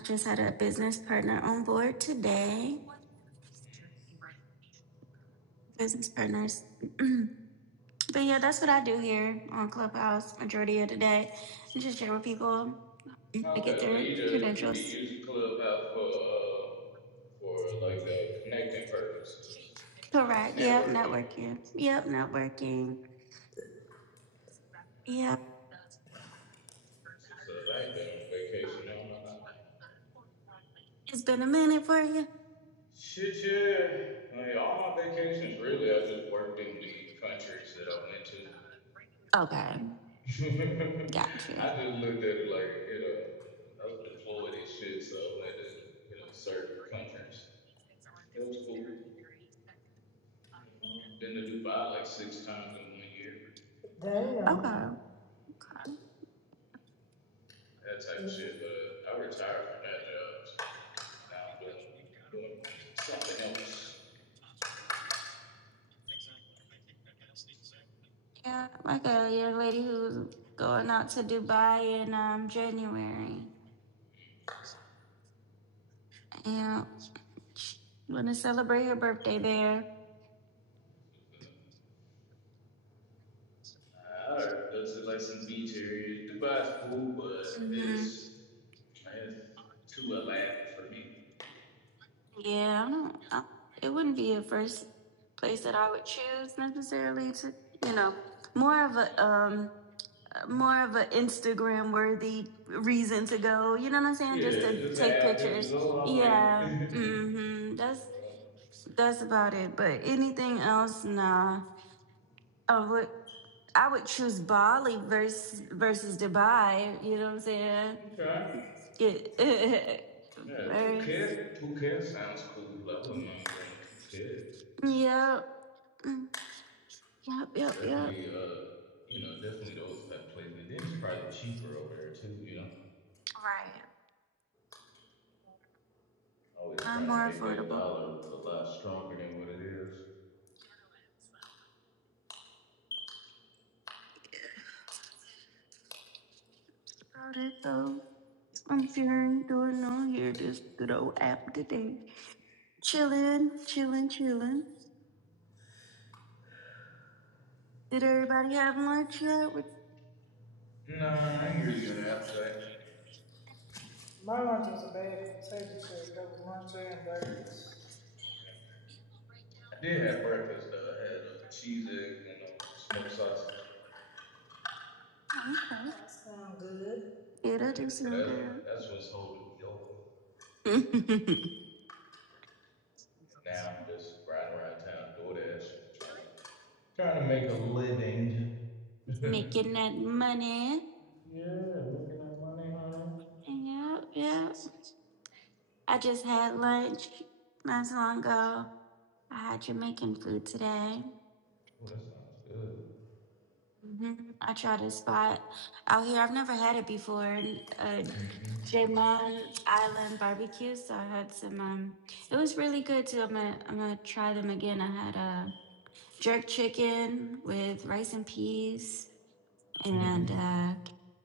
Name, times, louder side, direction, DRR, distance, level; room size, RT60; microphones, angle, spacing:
voice 1, 0.0-3.0 4.2-4.3 5.8-7.3 8.1-12.7 13.1-14.1 14.3-14.8 19.5-19.7 20.1-23.0 24.7-25.4 25.7-25.9 27.1-27.2 29.4-29.5 29.8-29.9 30.5-30.6 31.1-32.3 37.9-38.0 38.5-39.0 39.3-40.0 41.1-41.6 54.5-55.0 55.7-56.0 68.4-70.3 70.6-73.5 76.3-76.9 77.6-77.8 78.1-79.9 87.5-88.1 92.4-93.4 93.8-94.8 95.4-97.5 97.8-98.1 98.5-99.7 100.3-105.7 106.0-108.0 108.7-111.7 112.7-113.1 113.7-118.0 118.5-118.6 119.0-120.0 120.4-121.1 123.1-123.3 124.8-125.4 126.0-126.3 127.2-128.1 133.3-133.8 135.5-135.6 136.8-137.8 144.3-145.4 147.1-148.0 148.7-152.3 152.8-154.7 157.9-159.6 165.8-165.9 175.4-175.9 177.4-178.6 180.6-181.4 186.1-186.2 189.2-190.9 193.5-194.7 195.9-197.2 197.6-198.7 199.3-201.1 203.8-208.2 208.6-215.6 216.0-219.0 219.8-220.9, right 5 dB, 65° right, 17 dB, 0.7 m, -30 dB
voice 2, 3.3-4.0 4.3-4.4 4.9-5.2 13.4-16.8 17.4-19.7 20.5-21.1 27.5-29.5 32.9-38.5 40.2-43.3 43.8-47.4 48.3-48.8 50.6-53.3 57.8-60.5 61.3-61.9 62.3-62.5 63.0-63.9 74.2-74.3 81.3-81.5 83.9-88.3 88.9-89.3 89.9-91.1 104.3-107.1 108.1-108.3 118.0-118.5 120.5-121.3 121.6-123.7 124.1-124.4 127.7-128.7 129.1-132.7 136.5-140.0 160.9-162.9 168.4-168.5 169.7-173.3 177.6-178.4 178.6-180.0 183.4-186.2 187.0-188.4 189.1-189.4 191.2-193.1 201.8-202.8 208.1-208.6 219.9-220.3, left 1 dB, 50° left, 2 dB, 5.9 m, -36 dB
voice 3, 27.4-28.0 45.1-45.3 50.8-51.0 54.0-54.6 58.2-58.3 60.6-60.7 61.0-61.1 62.6-63.6 64.6-65.2 66.1-66.2 74.5-74.6 79.2-79.3 90.0-90.1 91.4-91.5 97.8-97.9 104.5-104.6 113.3-113.4 118.6-118.7 123.4-123.5 126.3-126.4 127.7-127.8 129.1-129.3 130.8-130.9 134.9-135.0 136.8-136.9 142.9-143.1 143.9-144.0 144.9-145.0 145.9-146.0 147.3-147.5 152.4-152.6 155.6-156.0 156.5-157.1 159.2-159.3 161.5-161.6 163.5-167.9 168.2-168.4 172.6-173.0 173.9-174.7 175.3-177.0 181.3-181.4 182.1-182.4 186.0-186.1 186.4-186.5 207.4-207.5 208.0-208.3 208.6-209.5 210.0-210.1 215.5-215.6 219.7-219.9, left 1 dB, 15° left, 1 dB, 5.0 m, -41 dB
29.0 x 15.5 x 9.0 m, 1.5 s
head